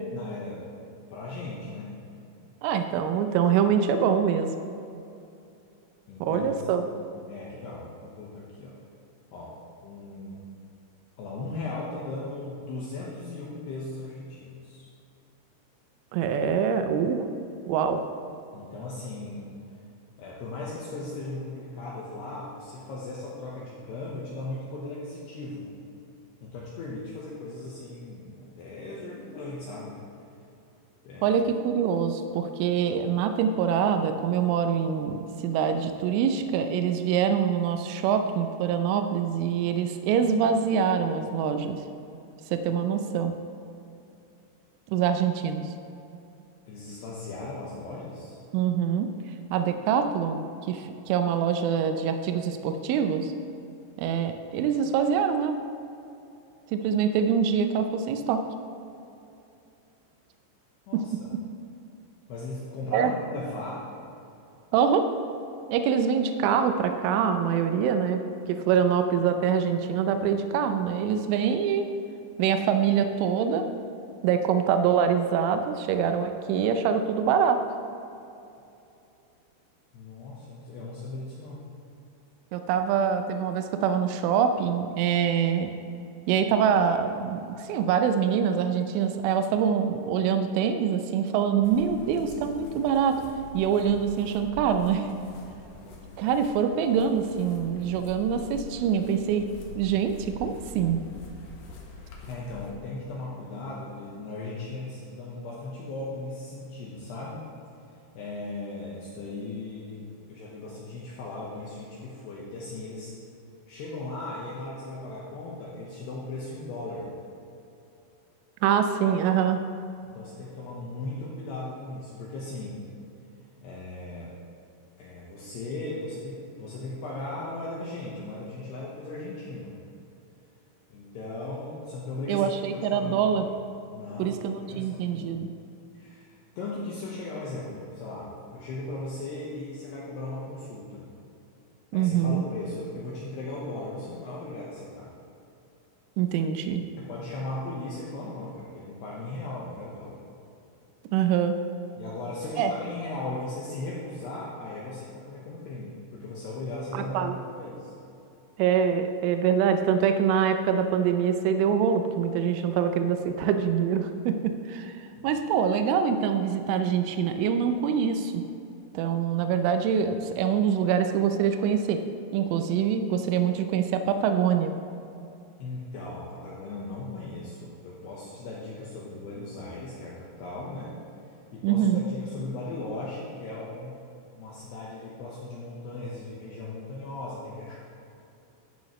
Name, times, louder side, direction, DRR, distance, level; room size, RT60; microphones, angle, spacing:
voice 1, 0.1-0.6 1.1-2.0 6.1-6.9 7.3-8.8 9.3-9.5 9.8-10.4 11.2-14.9 18.5-19.6 20.2-25.7 26.4-30.0 31.0-31.4 46.7-48.4 60.9-61.3 62.3-63.9 68.8-68.9 79.9-81.8 102.3-107.5 108.1-113.1 113.7-117.1 120.0-122.9 123.6-124.3 125.0-129.8 130.9-133.5 133.9-135.5 135.9-141.1 141.9-145.1 147.0-150.2 152.0-157.9 165.2-165.3 175.6-180.9 181.5-184.0 184.4-187.8, left 2 dB, 70° left, -5 dB, 2.8 m, -37 dB
voice 2, 2.6-4.5 6.2-6.8 16.1-17.2 17.7-18.0 31.2-41.8 42.5-43.3 44.9-45.6 48.5-49.1 49.5-53.3 54.0-55.6 56.7-58.4 60.9-61.0 62.9-63.1 64.7-65.1 65.7-68.2 68.5-71.9 72.4-73.7 74.2-77.6 82.5-85.7 86.3-93.2 93.5-95.1 96.2-99.5 99.8-101.0 118.6-119.6 132.3-133.5 134.2-135.5 141.9-142.4 146.2-146.8 151.1-151.6 152.6-152.7 156.9-157.4 158.6-168.4 168.9-172.0 172.3-174.7 181.6-182.0, right 7 dB, 80° right, 7 dB, 3.1 m, -25 dB
Walking on a Sidewalk Atmo, 91.6-102.7, left 2 dB, 90° left, 1.7 m, -45 dB
13.5 x 9.9 x 3.2 m, 2.7 s
omnidirectional pair, 5.8 m